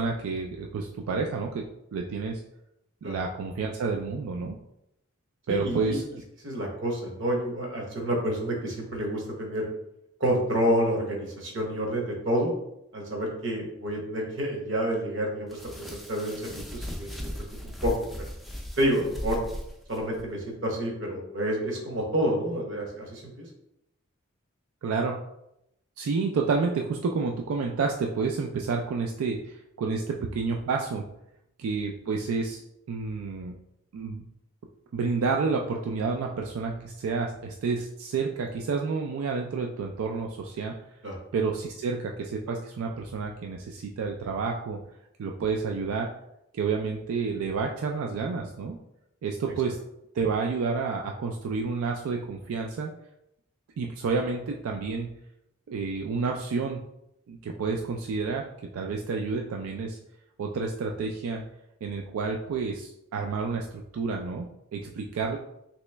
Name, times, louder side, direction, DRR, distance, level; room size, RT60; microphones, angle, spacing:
voice 1, 0.0-1.6 1.9-2.4 3.0-4.6 5.5-6.1 24.8-25.2 26.0-31.0 31.6-32.6 32.9-33.6 33.9-34.2 34.9-40.7 41.3-44.8 45.2-46.1 46.5-48.8 49.2-49.8 50.1-52.9 53.8-55.1 55.7-56.8 57.3-58.5 58.7-60.0 60.4-61.4 61.8-65.4, right 4 dB, 90° right, 2 dB, 0.3 m, -29 dB
voice 2, 5.5-6.0 6.4-9.7 10.2-12.5 12.9-17.3 17.6-18.3 18.8-19.4 19.9-23.4 41.0-41.2, equal, 60° right, 0 dB, 0.9 m, -29 dB
sound 1, 15.5-20.3, equal, ahead, 0.3 m, -37 dB
3.0 x 2.9 x 3.3 m, 0.82 s
head